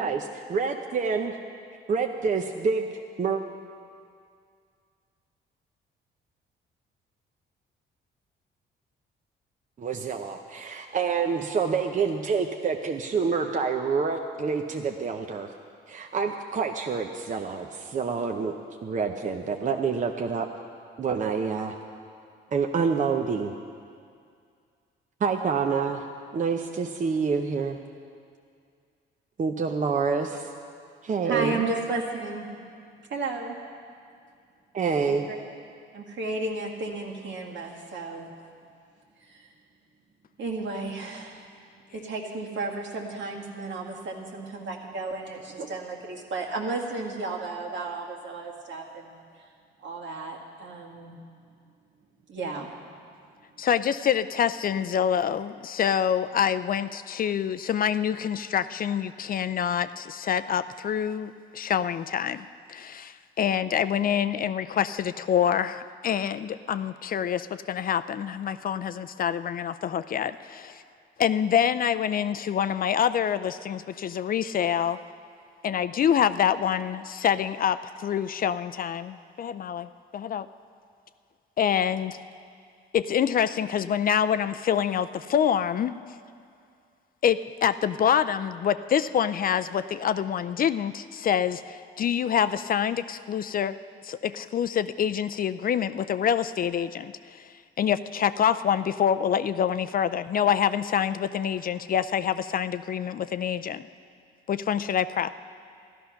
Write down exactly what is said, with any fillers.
Guys, red fin, red this big mer. Mozilla. And so they can take the consumer directly to the builder. I'm quite sure it's Zillow. It's Zillow and Redfin, but let me look it up when I, uh, I'm unloading. Hi, Donna. Nice to see you here. And Dolores. Hey. Hi, I'm just listening. Hello. Hey. I'm creating a thing in Canva, so anyway, it takes me forever sometimes, and then all of a sudden, sometimes I can go in and it's just done lickety split. I'm listening to y'all though about all this other stuff and all that. Um, yeah. So I just did a test in Zillow. So I went to, so my new construction, you cannot set up through showing time. And I went in and requested a tour, and I'm curious what's going to happen. My phone hasn't started ringing off the hook yet. And then I went into one of my other listings, which is a resale, and I do have that one setting up through showing time. Go ahead, Molly. Go ahead out. And it's interesting because when now when I'm filling out the form, it at the bottom, what this one has, what the other one didn't, says, do you have a signed exclusive exclusive agency agreement with a real estate agent? And you have to check off one before it will let you go any further. No, I haven't signed with an agent. Yes, I have a signed agreement with an agent. Which one should I prep?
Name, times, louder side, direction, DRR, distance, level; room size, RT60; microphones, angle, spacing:
voice 1, 0.0-1.4 1.9-3.4 9.8-15.5 15.9-18.5 18.8-20.5 21.0-21.7 22.5-23.5 25.2-26.0 26.3-27.8 29.4-30.4 31.0-31.6 34.7-35.3, right 5 dB, 40° right, 4 dB, 0.8 m, -27 dB
voice 2, 31.2-32.5 33.1-33.6 35.3-35.4 35.9-38.3 39.2-39.5 40.4-41.4 41.9-49.2 49.8-51.2 52.3-52.7, right 3 dB, 70° right, -1 dB, 2.1 m, -33 dB
voice 3, 53.6-70.8 71.2-75.0 75.6-80.5 81.6-82.2 82.9-85.9 87.2-93.8 94.0-97.5 97.8-103.8 104.5-105.3, left 8 dB, 45° left, 13 dB, 0.4 m, -26 dB
13.5 x 13.0 x 5.8 m, 2.3 s
cardioid pair, 90°, 20 cm